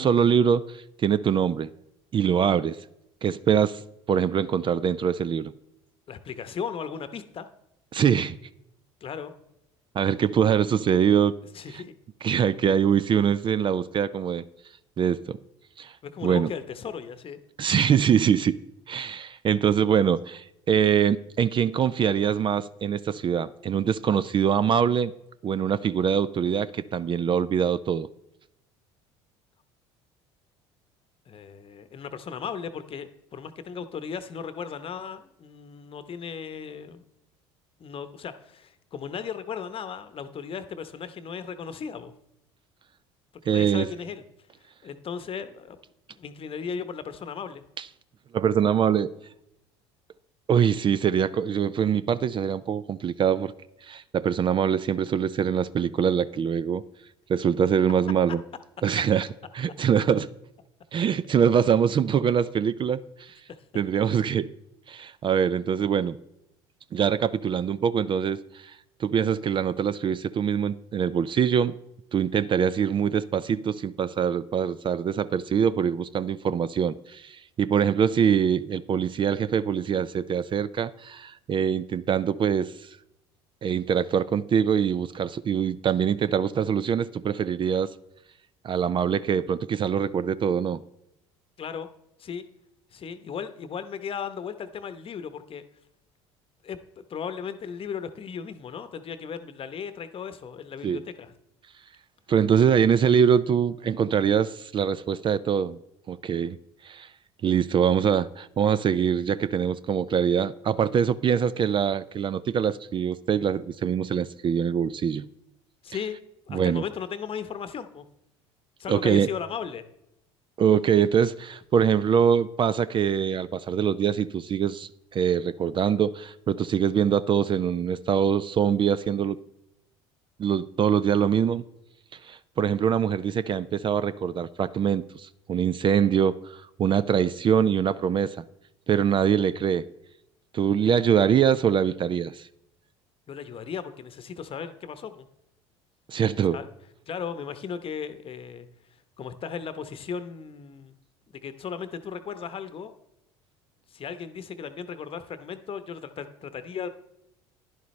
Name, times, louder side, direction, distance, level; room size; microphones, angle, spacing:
voice 1, 0.0-1.7 2.1-2.8 3.2-3.8 4.1-5.5 7.9-8.4 9.9-11.4 11.7-11.8 12.2-14.4 15.0-15.4 15.8-15.9 16.2-16.5 17.6-18.6 18.9-25.1 25.4-28.1 43.5-43.9 47.8-47.9 48.3-49.1 50.5-53.5 53.8-56.8 57.3-58.4 58.8-59.3 59.5-60.3 60.9-63.3 63.7-64.5 64.9-66.2 66.9-71.7 72.1-82.7 83.6-87.9 88.6-90.8 100.8-101.0 102.3-105.8 106.1-106.6 106.8-107.1 107.4-115.3 116.5-116.8 118.9-119.3 120.6-129.4 130.4-131.6 132.2-138.4 138.9-139.8 140.5-142.5 146.1-146.6, right 8 dB, 35° right, 0.4 m, -23 dB
voice 2, 6.1-7.5 9.0-9.3 11.5-11.9 16.0-17.4 31.3-37.1 37.8-42.1 43.5-44.2 44.8-45.8 46.1-47.6 91.6-91.9 92.2-92.4 92.9-95.6 96.6-101.3 115.8-116.2 116.5-118.0 118.8-119.8 143.3-145.3 146.5-146.7 147.1-148.7 149.2-150.9 151.3-152.9 153.9-156.9, left 7 dB, 40° left, 0.9 m, -36 dB
11.0 x 10.5 x 3.2 m
hypercardioid pair, 75°, 14 cm